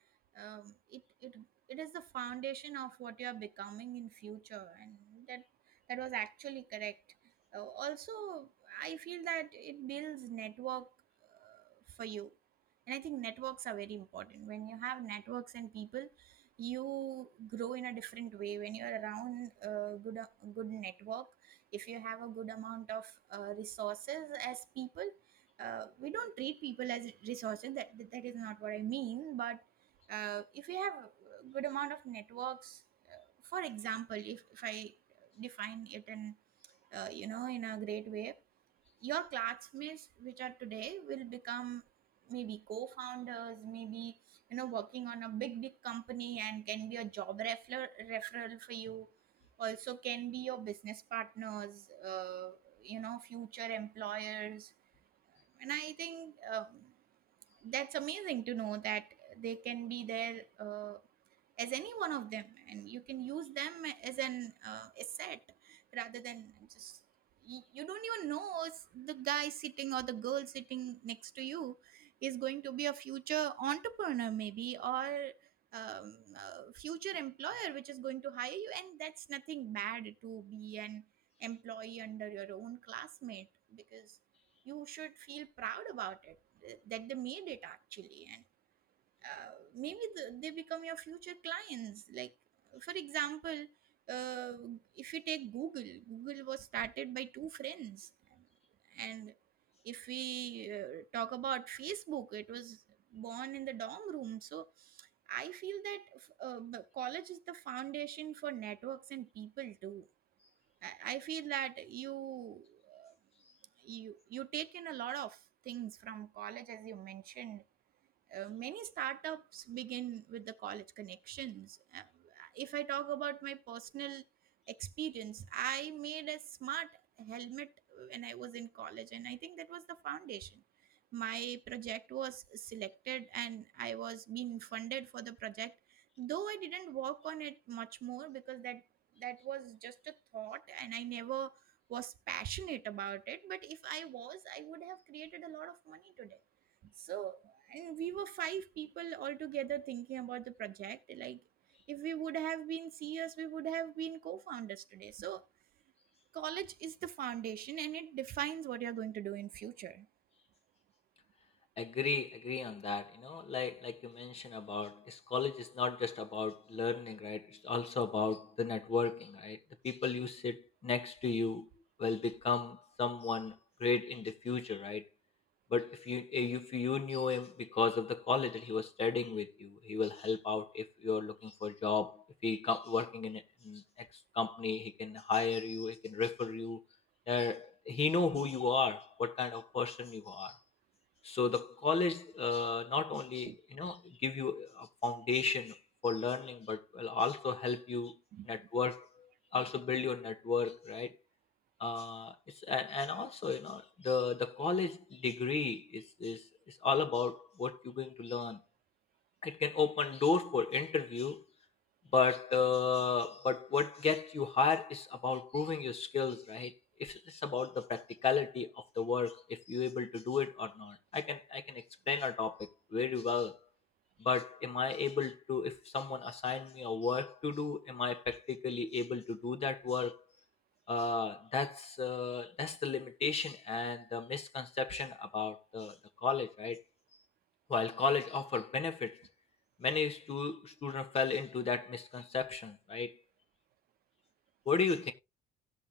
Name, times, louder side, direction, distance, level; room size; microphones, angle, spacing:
voice 1, 0.3-5.4 5.9-7.0 7.5-10.9 11.3-12.3 12.9-29.6 30.1-32.8 33.1-36.4 36.9-38.4 39.0-41.8 42.3-49.1 49.6-54.7 55.5-56.9 57.6-61.0 61.6-67.0 67.4-75.3 75.7-81.0 81.4-84.2 84.7-86.3 86.6-88.4 89.2-92.3 92.7-93.7 94.1-98.4 98.9-99.3 99.8-102.8 103.1-110.1 110.8-113.1 113.8-117.6 118.3-124.2 124.7-130.6 131.1-138.8 139.2-141.6 141.9-146.4 147.0-151.4 151.9-155.4 156.3-160.1 193.5-193.6 198.3-198.5, right 11 dB, 60° right, 0.8 m, -41 dB
voice 2, 161.8-169.6 169.8-171.7 172.0-175.1 175.7-184.1 184.3-186.8 187.3-190.6 191.2-198.1 198.5-201.2 201.8-208.6 209.4-211.4 212.1-216.7 217.0-223.6 224.2-230.2 230.9-236.8 237.7-239.2 239.8-243.2 244.7-245.1, left 5 dB, 35° left, 1.2 m, -34 dB
17.0 x 5.7 x 2.4 m
cardioid pair, 110°, 17 cm